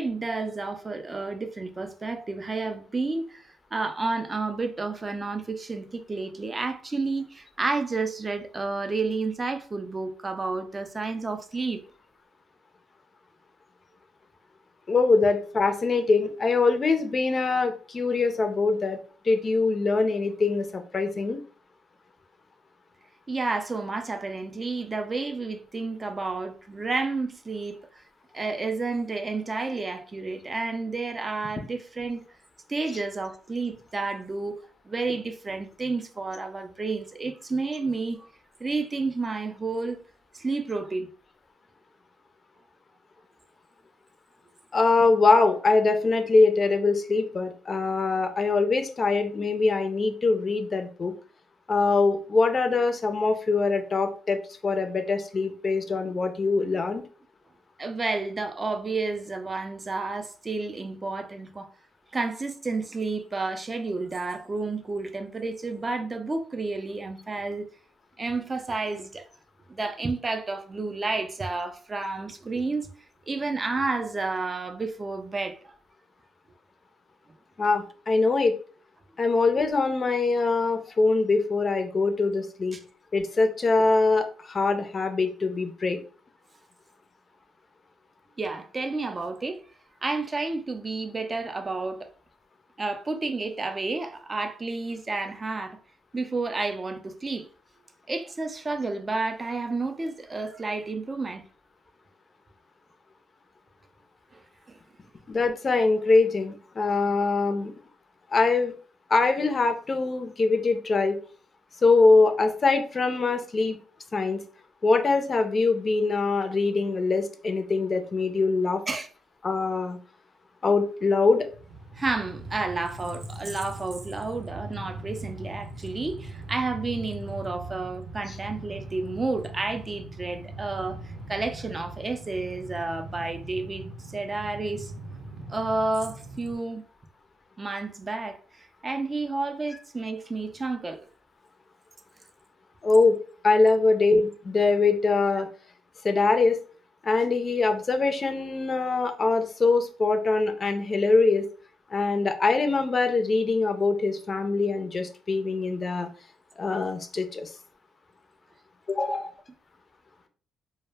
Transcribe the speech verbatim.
It does offer a different perspective. I have been uh, on a bit of a non-fiction kick lately. Actually, I just read a really insightful book about the science of sleep. Oh, that fascinating. I always been uh, curious about that. Did you learn anything surprising? Yeah, so much apparently. The way we think about R E M sleep uh, isn't entirely accurate, and there are different stages of sleep that do very different things for our brains. It's made me rethink my whole sleep routine. Uh, wow, I definitely a terrible sleeper. Uh, I always tired. Maybe I need to read that book. Uh, what are the some of your top tips for a better sleep based on what you learned? Well, the obvious ones are still important. Co- Consistent sleep uh, schedule, dark room, cool temperature, but the book really emphas- emphasized the impact of blue lights uh, from screens even hours uh, before bed. Ah, I know it. I'm always on my uh, phone before I go to the sleep. It's such a hard habit to be break. Yeah, tell me about it. I'm trying to be better about uh, putting it away at least an hour before I want to sleep. It's a struggle, but I have noticed a slight improvement. That's uh, encouraging. Um, I I will have to give it a try. So aside from uh, sleep science, what else have you been uh, reading? A list anything that made you laugh uh, out loud? Hum, uh, laugh out, laugh out loud. Uh, not recently, actually. I have been in more of a contemplative mood. I did read a collection of essays uh, by David Sedaris a few months back, and he always makes me chuckle. Oh, I love a Dave, David uh, Sedaris, and his observation uh, are so spot on and hilarious. And I remember reading about his family and just being in the uh, stitches.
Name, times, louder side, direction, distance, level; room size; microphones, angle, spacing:
voice 1, 0.0-11.8 23.3-28.0 28.3-32.2 32.7-34.6 34.9-38.3 38.6-40.0 40.3-41.1 57.8-61.7 62.1-67.7 68.2-69.3 69.7-72.9 73.3-75.8 80.5-80.7 82.7-82.8 88.4-89.6 90.0-92.1 92.8-95.8 96.1-97.5 98.1-101.5 104.3-104.4 104.7-104.8 118.9-119.1 122.0-131.0 131.3-134.9 135.5-136.8 137.6-141.0 159.0-159.3, right 3 dB, 25° right, 0.4 m, -31 dB
voice 2, 14.9-19.0 19.2-21.4 44.7-51.1 51.7-57.0 77.6-78.5 79.2-82.8 83.1-86.0 105.3-107.7 108.3-108.7 109.1-111.2 111.8-113.8 114.1-114.4 114.8-118.8 119.4-120.0 120.6-121.5 128.3-128.4 142.8-143.2 143.4-145.5 146.0-146.6 147.0-151.5 151.9-156.1 156.6-157.5 158.9-159.3, left 3 dB, 35° left, 0.4 m, -23 dB
Train, 121.3-136.5, right 2 dB, 65° right, 0.6 m, -41 dB
2.1 x 2.0 x 3.3 m
cardioid pair, 90°, 0 cm